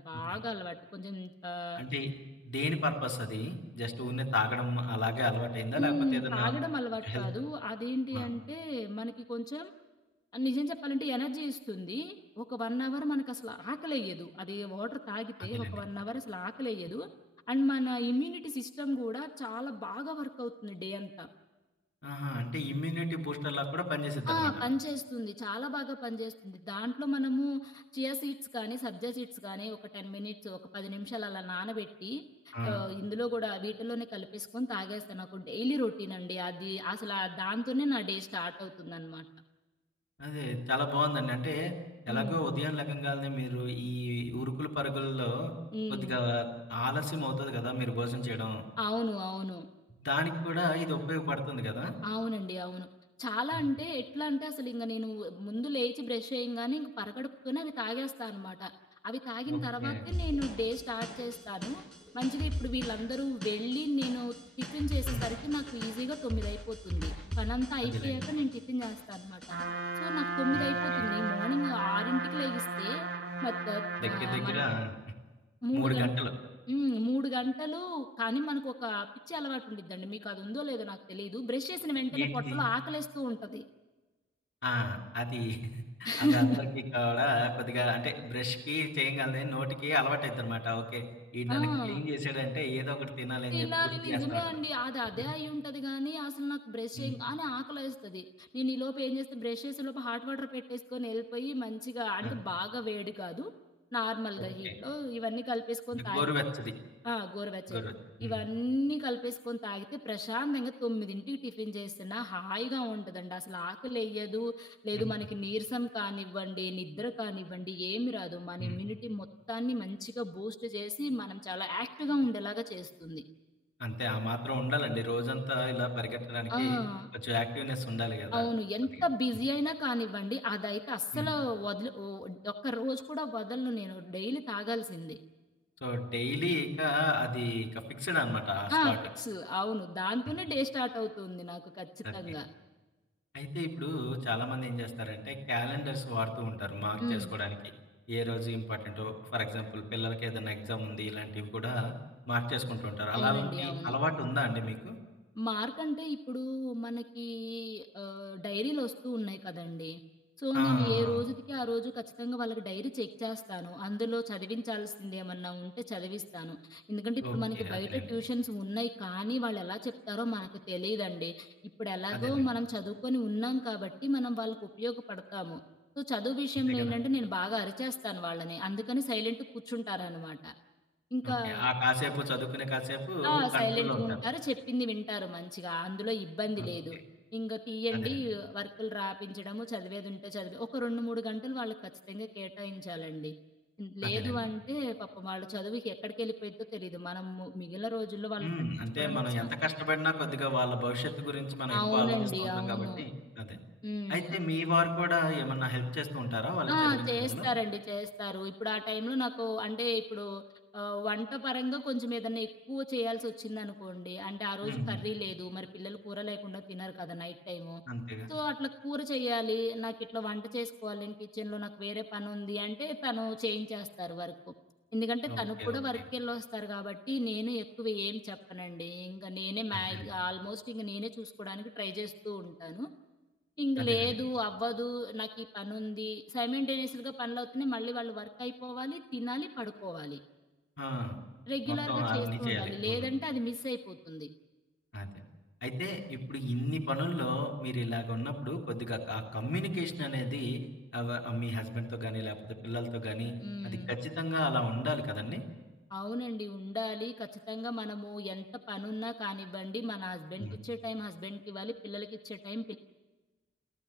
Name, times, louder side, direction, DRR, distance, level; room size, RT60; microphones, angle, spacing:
voice 1, 0.0-1.8 5.8-9.7 10.3-17.1 17.5-21.3 24.3-39.2 42.1-42.5 45.7-46.2 48.8-49.7 52.0-52.9 53.2-58.7 59.0-61.8 62.1-69.6 70.0-73.1 73.4-74.6 75.6-76.1 76.7-83.6 86.0-86.6 91.5-92.0 93.5-103.5 103.9-106.3 107.0-107.9 108.2-123.2 126.5-127.1 128.3-135.2 138.7-142.5 147.0-147.3 153.1-153.9 155.4-160.0 160.4-171.5 171.8-175.6 176.0-179.4 179.7-180.5 181.1-181.7 183.2-187.0 187.3-193.3 193.8-198.5 199.0-199.5 201.7-203.0 203.8-204.4 206.7-210.4 210.7-217.8 218.3-224.3 224.9-232.9 233.6-240.2 241.5-244.3 253.4-253.9 255.9-262.8, left 1 dB, 20° left, 7 dB, 1.0 m, -35 dB
voice 2, 1.7-2.1 2.4-6.5 7.0-7.3 8.1-8.3 15.4-15.8 22.0-24.5 32.5-32.8 40.2-41.7 42.1-45.5 45.9-48.6 50.0-51.9 59.5-60.0 65.1-65.3 67.8-68.2 70.5-70.6 70.9-71.1 74.0-74.9 75.7-76.3 82.1-82.6 84.6-91.0 91.3-94.4 95.2-95.3 96.9-97.2 102.2-102.4 104.4-104.7 106.0-106.7 107.7-107.9 108.2-108.4 114.9-115.0 118.6-118.8 123.8-126.8 127.2-128.5 131.1-131.3 135.8-139.0 142.0-142.3 143.3-147.6 148.1-151.9 152.3-155.0 160.5-161.2 167.2-168.1 172.1-172.5 176.8-176.9 181.2-184.2 186.6-186.7 187.9-188.2 194.0-194.4 198.4-203.1 203.4-203.6 204.1-207.4 214.6-215.1 217.9-218.3 225.3-225.8 229.7-230.0 233.8-234.1 240.8-241.2 241.7-243.1 244.9-245.1 245.6-250.6 250.9-253.3 253.6-255.4 260.4-260.6, left 2 dB, 80° left, 2 dB, 3.2 m, -33 dB
sound 1, 60.1-68.6 68.8-69.7, equal, 5° left, 4.9 m, -37 dB
Trumpet, 69.5-74.8, right 3 dB, 70° right, 4.0 m, -35 dB
28.0 x 15.5 x 8.6 m, 1.2 s
head